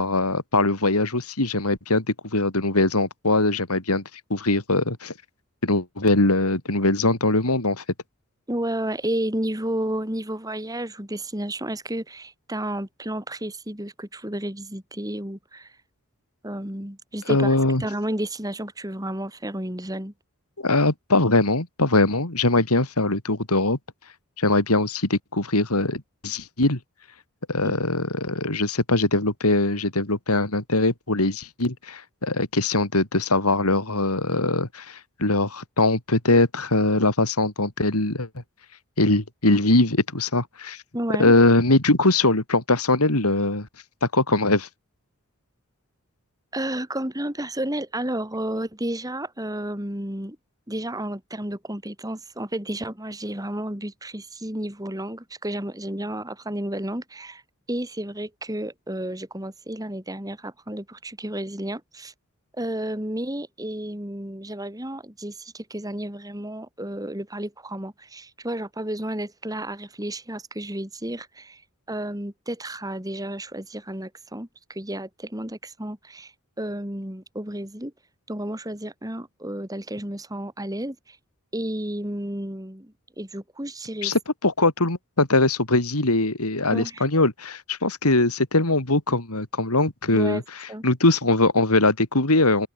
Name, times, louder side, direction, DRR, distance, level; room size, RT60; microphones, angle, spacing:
voice 1, 0.0-2.0 2.3-4.0 4.3-5.1 5.6-7.8 17.3-17.8 20.6-23.8 24.4-26.8 27.5-38.3 39.0-40.8 41.2-43.7 44.0-44.7 84.0-90.4 90.8-92.7, left 2 dB, 90° left, 3.9 m, -21 dB
voice 2, 8.5-15.7 16.4-20.1 27.6-27.8 40.9-41.3 46.5-50.4 50.7-57.4 57.7-62.1 62.6-71.6 71.9-77.9 78.3-81.2 81.5-84.1 86.7-87.1 90.1-90.4 90.7-90.8, right 1 dB, 15° right, 3.2 m, -32 dB
open air
head